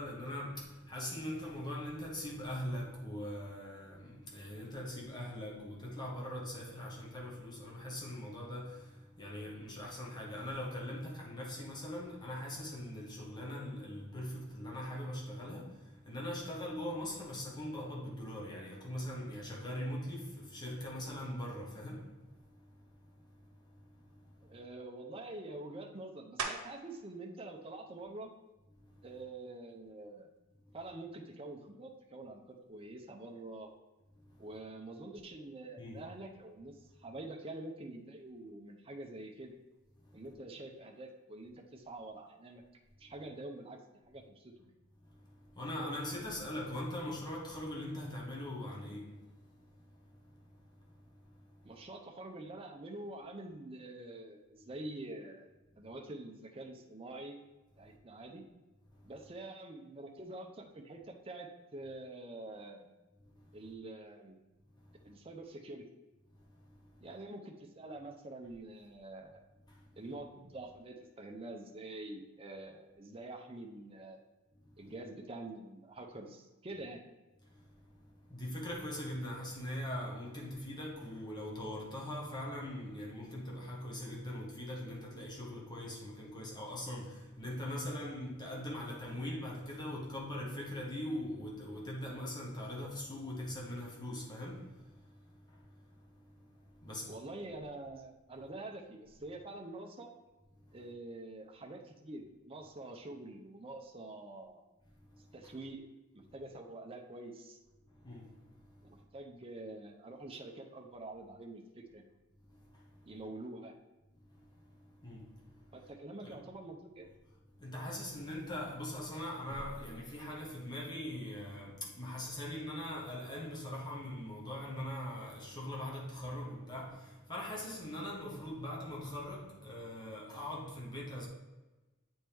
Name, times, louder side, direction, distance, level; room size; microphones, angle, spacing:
voice 1, 0.0-24.5 28.7-29.0 34.2-34.4 35.8-36.0 40.0-40.2 45.1-50.8 51.2-51.7 57.8-58.0 58.9-59.0 63.3-63.6 64.9-65.1 66.3-67.0 69.7-69.8 77.5-97.1 105.0-105.5 107.9-109.0 112.5-113.0 114.3-115.7 116.2-116.4 117.5-131.3, left 1 dB, 20° left, 1.2 m, -42 dB
voice 2, 24.5-28.3 29.0-30.3 30.7-33.7 34.4-39.6 40.1-42.6 43.0-43.8 44.1-44.7 51.6-55.5 55.8-57.4 57.8-58.4 59.1-62.9 63.5-64.4 65.0-65.9 67.0-69.4 70.0-74.2 74.8-77.0 97.1-100.1 100.7-104.6 105.3-105.8 106.1-107.6 108.8-112.0 113.1-113.7 115.7-117.1, right 2 dB, 25° right, 0.6 m, -46 dB
sound 1, 26.4-27.0 27.5-32.0 32.5-37.7 37.9-43.6, right 4 dB, 90° right, 1.0 m, -50 dB
7.8 x 4.3 x 3.4 m
head